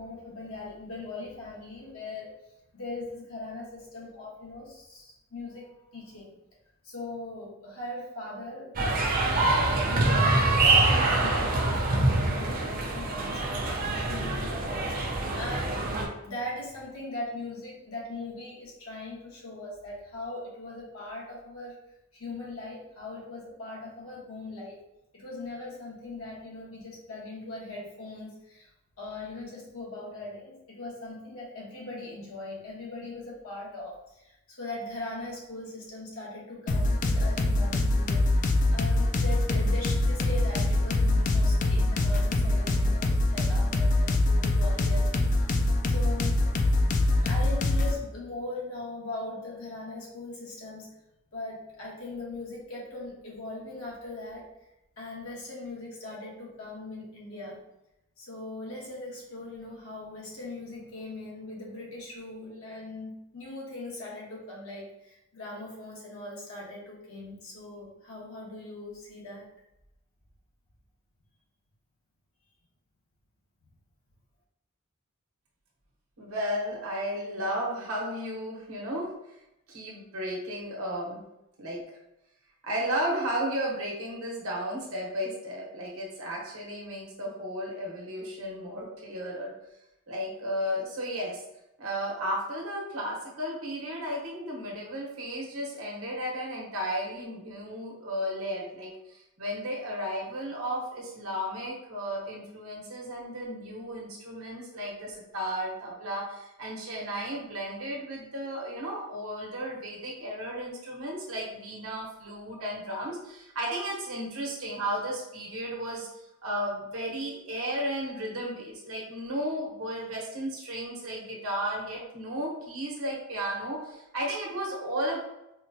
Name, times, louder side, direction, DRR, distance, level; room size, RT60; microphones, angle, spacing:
voice 1, 0.0-2.4 2.7-6.3 6.8-10.5 10.9-16.0 16.2-21.8 22.1-24.8 25.1-28.7 29.0-38.3 38.7-45.4 45.8-46.3 47.2-50.9 51.3-54.5 55.0-57.6 58.2-69.5, left 2 dB, 75° left, -4 dB, 1.2 m, -40 dB
sound 1, 8.8-16.1, right 2 dB, 45° right, 0.6 m, -25 dB
sound 2, 36.7-48.0, left 2 dB, 40° left, 0.3 m, -24 dB
voice 2, 76.2-79.1 79.7-81.2 81.6-81.8 82.6-89.5 90.1-91.4 91.8-116.1 116.4-125.2, equal, 75° right, -3 dB, 1.0 m, -34 dB
4.2 x 2.2 x 2.7 m, 0.87 s
head